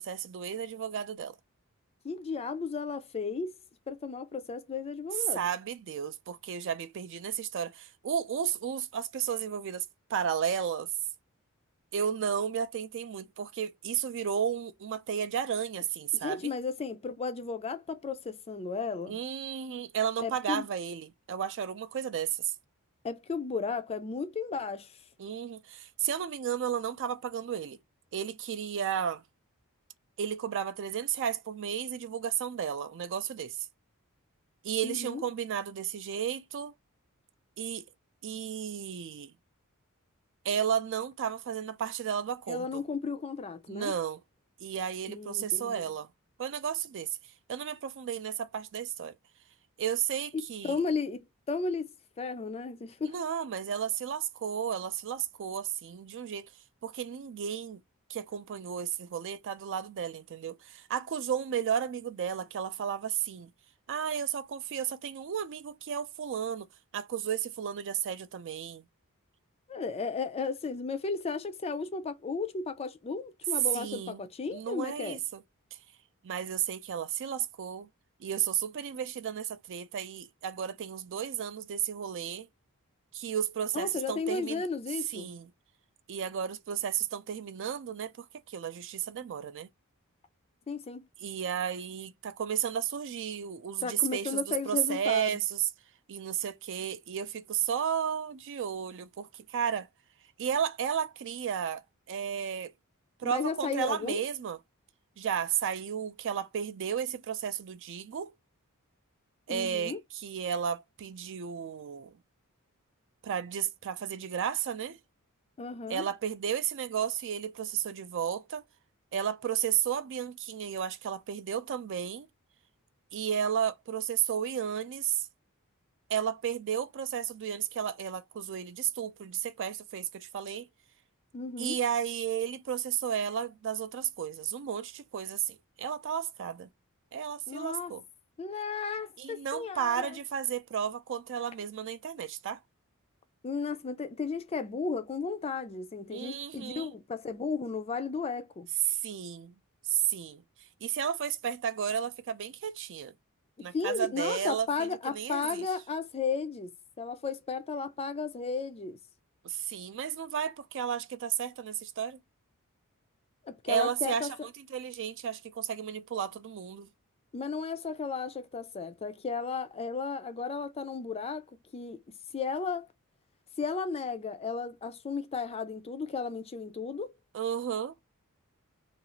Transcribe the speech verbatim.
processo do ex-advogado dela. Que diabos ela fez pra tomar o processo do ex-advogado? Sabe Deus, porque eu já me perdi nessa história. O- os, os- as pessoas envolvidas paralelas, eu não me atentei muito, porque isso virou um- uma teia de aranha, assim, Gente, sabe? mas assim, pro- o advogado tá processando ela, Hum, ela não é porque, o- pagava ele. Eu acho que era uma coisa dessas. é porque o buraco é muito embaixo. Uhum. Se eu não me engano, ela não estava pagando ele. Ele queria. Ele cobrava trezentos reais por mês e divulgação dela, um negócio desse. E eles tinham Uhum. combinado desse jeito e, e ela não estava fazendo a parte dela do Ela não acordo. cumpriu o contrato, né? Não. E aí ele Hum, processou entendi. ela. Foi um negócio desse. Eu não me aprofundei nessa parte da história. Eu sei E que. toma-lhe, e toma-lhe esse ferro, né? Não, mas ela se lascou, ela se lascou assim, de um jeito, porque ninguém que acompanhou esse rolê tá do lado dela, entendeu? Acusou um melhor amigo dela, que ela falava assim: Ah, eu só confio, eu só tenho um amigo que é o fulano. Acusou esse fulano de assédio também. É, é, é assim, meu filho, você acha que você é a última, pa- o último pacote, a última bolacha do Sim, pacotinho? não Como é é que é? isso. Mas eu sei que ela se lascou e eu sou super investida nessa treta e agora tem uns dois anos desse rolê que os processos Nossa, já estão tem dois terminando. anos isso? Sim. E agora os processos estão terminando, né? Porque aquilo, a justiça demora, né? Sim, sim. E aí tá começando a surgir o- os Tá começando desfechos a dos sair os resultados. processos e não sei o quê. E eu fico só de olho, porque, cara. E ela, ela cria é, Mas prova já contra saiu ela algum? mesma. Já saiu que ela perdeu esse processo do Digo, é, Uhum. que ela pediu pra, des- pra fazer de graça, né? Ela Aham. perdeu esse negócio e ele processou de volta. Ela processou a Bianquinha e eu acho que ela perdeu também. E ela processou o Yannis. Ela perdeu o processo do Yannis, que ela, ela acusou ele de estupro, de sequestro, foi isso que eu te falei. E Uhum. aí ele processou ela das outras coisas. Um monte de coisa assim. Ela tá lascada. Ela se Nossa, lascou. nossa E não para de senhora. fazer prova contra ela mesma na internet, tá? Nossa, mas tem, tem gente que é burra com vontade, assim. Tem gente que Uhum. pediu pra ser burro no Vale do Eco. Sim, sim. E se ela for esperta agora, ela fica bem quietinha. Na casa Finge, nossa, dela, apaga, finge que nem apaga existe. as redes. Se ela for esperta, ela apaga as redes. Sim, mas não vai porque ela acha que tá certa nessa história. É porque ela Ela se quer tá. acha muito inteligente, acha que consegue manipular todo mundo. Mas não é só que ela acha que tá certa, é que ela, ela agora ela tá num buraco que se ela se ela nega, ela assume que tá errada em tudo, que ela mentiu em tudo. Aham.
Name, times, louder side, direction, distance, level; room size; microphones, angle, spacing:
voice 1, 0.0-1.3 5.3-9.8 10.1-10.9 11.9-16.5 19.1-22.5 25.2-27.8 28.1-29.2 30.2-33.7 34.6-36.7 37.6-37.8 38.2-39.3 40.4-42.8 43.7-44.2 44.6-46.1 46.4-47.1 47.5-49.1 49.8-50.8 53.1-56.5 56.8-57.8 58.1-63.5 63.9-66.7 66.9-68.9 73.7-74.2 74.5-75.2 76.2-77.9 78.2-82.5 83.1-84.7 85.1-85.5 86.1-89.7 91.2-94.4 94.7-95.7 96.1-99.9 100.4-101.8 102.1-102.7 103.2-104.6 105.2-108.3 109.5-112.1 113.2-115.0 115.9-118.6 119.1-122.3 123.1-125.3 126.1-130.7 131.6-136.7 137.1-138.0 139.2-142.6 146.1-146.9 148.9-149.5 149.9-150.4 150.8-153.1 153.6-155.7 159.4-162.2 163.7-164.3 164.6-166.9 177.3-177.9, right 8 dB, 55° right, 0.4 m, -33 dB
voice 2, 2.0-3.5 3.9-5.5 16.1-19.2 20.2-20.7 23.0-24.9 34.8-35.2 42.5-43.9 45.1-45.8 50.3-51.9 52.2-53.2 69.7-75.2 83.7-85.3 90.7-91.0 93.8-95.4 103.2-104.2 109.5-110.0 115.6-116.1 131.3-131.8 137.5-137.9 138.4-140.2 143.4-148.7 153.7-156.7 157.0-159.0 163.4-164.3 167.3-171.5 171.7-172.0 172.3-172.9 173.6-177.1, left 5 dB, 25° left, 0.4 m, -34 dB
2.5 x 2.3 x 2.9 m
head